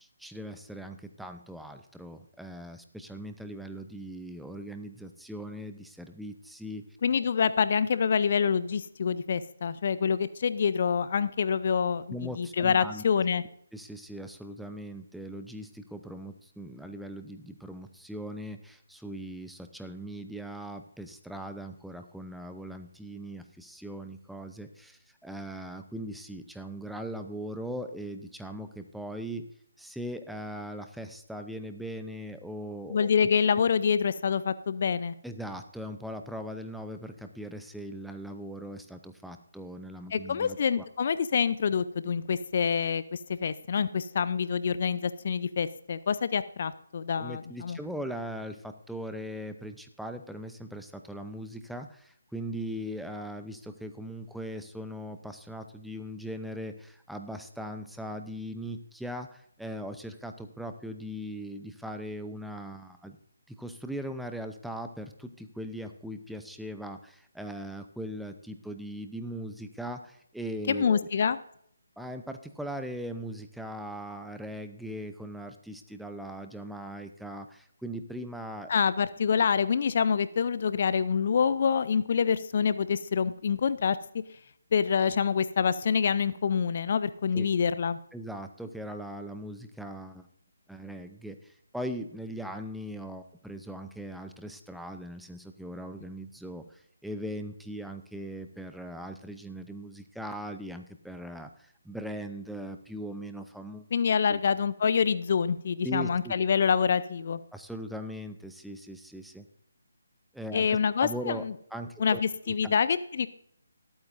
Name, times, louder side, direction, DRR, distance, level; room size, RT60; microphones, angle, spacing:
voice 1, 0.0-6.8 12.1-13.0 13.7-29.5 29.8-33.1 35.2-40.9 47.2-63.2 63.5-71.1 72.0-78.7 87.3-87.5 88.1-90.3 90.7-103.8 104.3-104.4 105.8-106.3 107.5-109.5 110.3-111.5 111.7-112.7, equal, ahead, 7 dB, 0.5 m, -40 dB
voice 2, 7.0-13.4 32.9-35.1 40.1-43.0 43.3-47.8 70.7-71.4 78.7-84.0 84.7-88.0 103.9-107.4 110.5-111.5 112.0-113.3, left 6 dB, 45° left, 15 dB, 0.5 m, -26 dB
19.5 x 8.8 x 2.6 m, 0.69 s
figure-of-eight pair, 150°, 0 cm